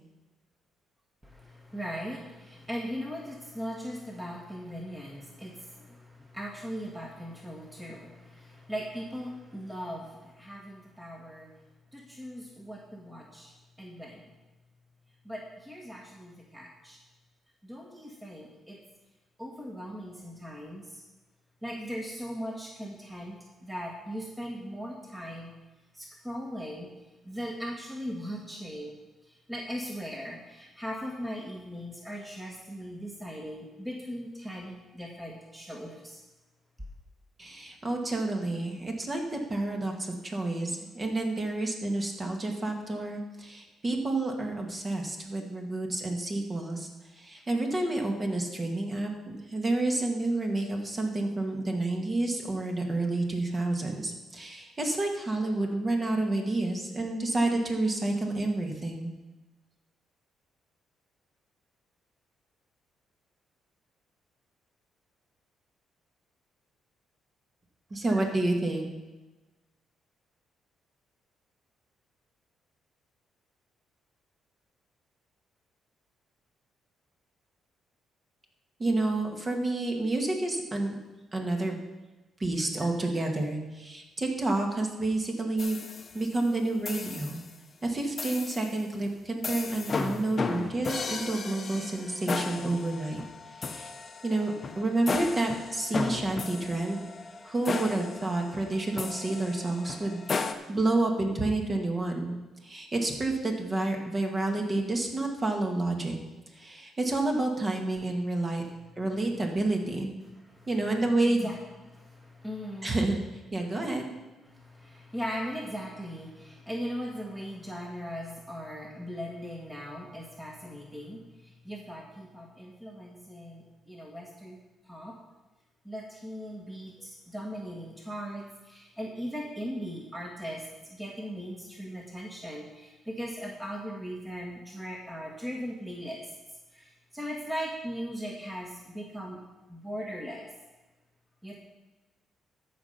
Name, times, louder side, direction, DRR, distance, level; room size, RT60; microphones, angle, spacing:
voice 1, 1.2-11.5 11.9-14.3 15.2-17.0 17.6-18.8 19.4-21.0 21.6-25.5 25.9-26.9 27.2-29.0 29.2-36.2 108.6-108.7 110.5-111.5 111.8-112.9 113.6-114.2 114.4-124.6 124.8-125.2 125.8-136.3 136.7-139.4 139.7-140.5 141.4-141.6, equal, 10° right, -1 dB, 1.5 m, -39 dB
voice 2, 37.4-59.1 67.9-68.9 78.8-80.9 81.3-81.8 82.4-85.8 86.1-87.4 87.8-93.9 94.2-97.0 97.4-100.2 100.7-106.2 106.5-108.6 109.0-110.1 110.7-111.5 112.8-113.2 113.5-114.1, right 2 dB, 30° right, 2 dB, 1.9 m, -29 dB
sound 1, 85.6-86.4 86.9-87.5 88.2-88.8 89.4-100.5, left 4 dB, 40° left, 0.8 m, -35 dB
13.5 x 5.2 x 5.7 m, 1.1 s
cardioid pair, 90°, 0 cm